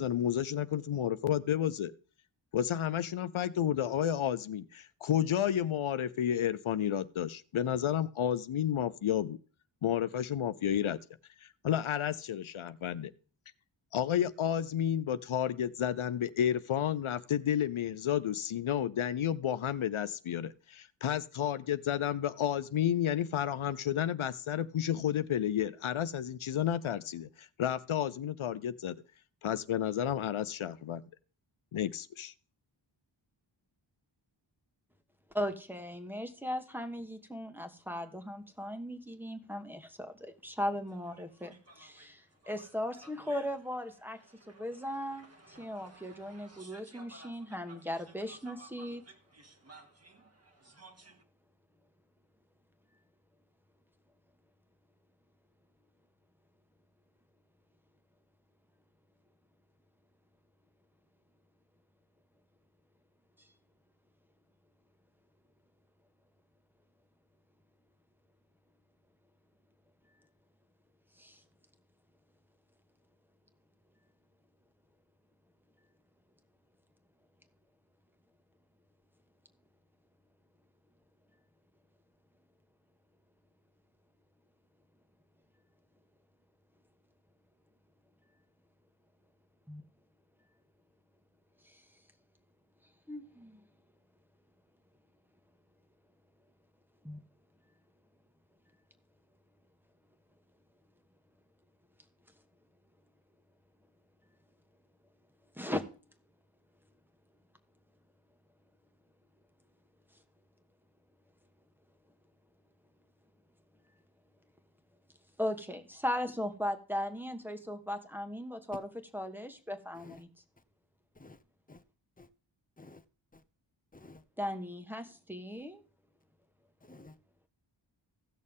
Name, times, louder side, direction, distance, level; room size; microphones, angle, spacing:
voice 1, 0.0-1.9 2.5-9.4 9.8-11.0 11.6-13.1 13.9-28.9 29.4-31.0 31.7-32.3, left 10 dB, 85° left, 0.7 m, -31 dB
voice 2, 35.3-44.2 44.5-49.0 71.2-71.4 89.7-89.8 91.6-91.8 93.1-93.6 97.0-97.2 105.6-105.8 115.4-118.9 119.1-120.3 124.4-125.8, left 1 dB, 5° right, 1.4 m, -38 dB
sound 1, 40.9-51.2, right 2 dB, 30° right, 1.5 m, -57 dB
voice 3, 123.9-124.2 126.8-127.2, left 2 dB, 15° left, 0.9 m, -53 dB
16.5 x 6.5 x 3.6 m
wide cardioid pair, 100°, 48 cm